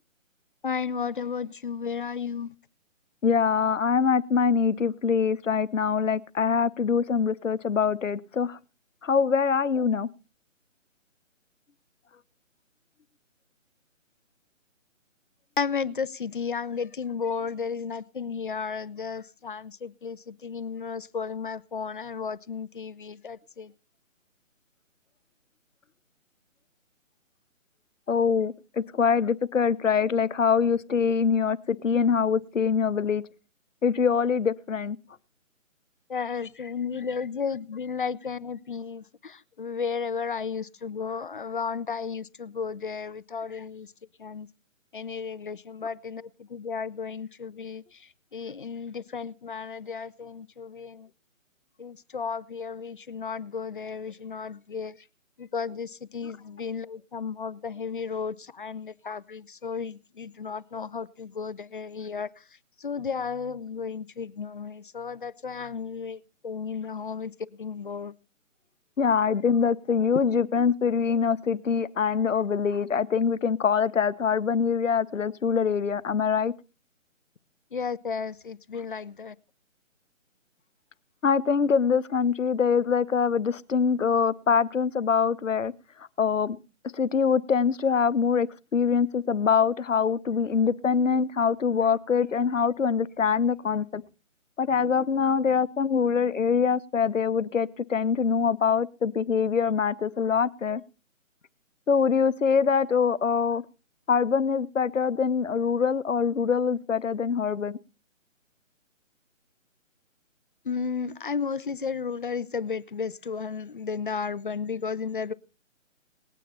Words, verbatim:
Fine, what about you? Where are you? Yeah, I'm at my native place right now. Like, I have to do some research about it. So, how, where are you now? I'm at the city. I'm getting bored. There is nothing here. Just I'm simply sitting in uh, scrolling my phone and watching T V. That's it. Oh, it's quite difficult, right? Like, how you stay in your city and how you stay in your village. It's really different. Yes, in village it's been like an a peace. Wherever I used to go, want I used to go there without any restrictions, any regulation. But in the city, they are going to be i- in different manner. They are saying to be in we stop here, we should not go there, we should not get, because this city has been like some of the heavy roads and the traffic, so you, you do not know how to go there here, so they are going to ignore me, so that's why I'm like staying in the home. It's getting bored. Yeah, I think that's a huge difference between a city and a village. I think we can call it as urban area as well as rural area. Am I right? Yes, yes, it's been like that. I think in this country there is like a, distinct uh, patterns about where uh, city would tends to have more experiences about how to be independent, how to work it, and how to understand the concept. But as of now, there are some rural areas where they would get to tend to know about the behavior matters a lot there. So would you say that uh, uh, urban is better than rural, or rural is better than urban? Mm, I mostly said rural is the bit best one than the urban, because in the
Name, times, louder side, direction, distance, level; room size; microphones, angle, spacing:
voice 1, 0.6-2.5 15.6-23.7 36.1-43.9 44.2-44.5 44.9-51.1 51.8-55.0 55.4-62.3 62.8-68.1 77.7-79.4 110.7-115.3, left 5 dB, 40° left, 0.6 m, -33 dB
voice 2, 3.2-8.6 9.0-10.1 28.1-33.2 33.8-35.0 56.2-56.3 69.0-76.5 81.2-86.6 86.9-94.0 94.6-100.8 101.9-103.7 104.1-107.8, left 6 dB, 70° left, 1.0 m, -24 dB
19.5 x 9.1 x 4.3 m
figure-of-eight pair, 150°, 39 cm